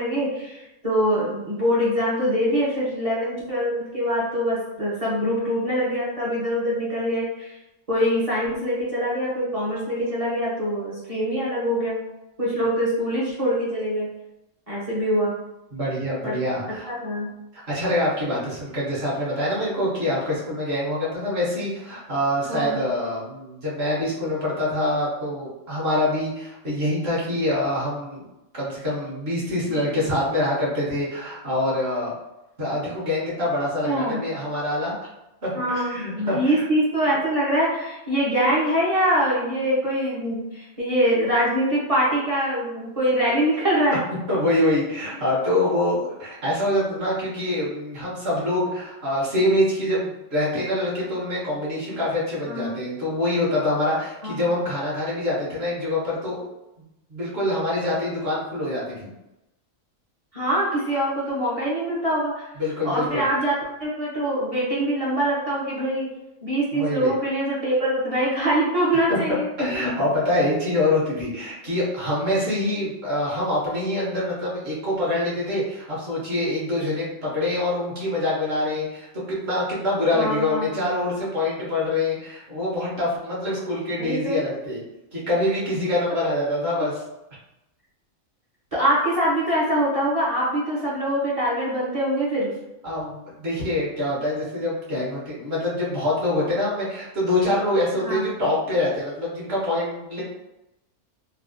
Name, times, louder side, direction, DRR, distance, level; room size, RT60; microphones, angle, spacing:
voice 1, 0.0-7.6 7.9-12.0 12.4-14.1 14.7-15.3 16.2-16.4 16.9-17.3 22.4-22.8 29.7-30.1 33.9-34.2 35.5-44.0 52.4-52.7 54.2-54.5 60.3-62.5 62.8-63.5 63.8-66.1 66.4-69.5 80.1-80.8 84.0-84.4 88.7-92.5 98.1-98.2, equal, 35° right, -7 dB, 0.6 m, -24 dB
voice 2, 15.7-16.9 17.5-28.3 28.5-32.1 32.6-35.0 35.4-36.6 44.3-56.5 57.1-59.1 62.6-63.2 66.7-67.1 69.1-69.2 69.6-84.8 85.1-87.0 92.8-100.2, left 1 dB, 50° right, -6 dB, 1.3 m, -25 dB
3.4 x 2.2 x 2.5 m, 0.93 s
omnidirectional pair, 1.4 m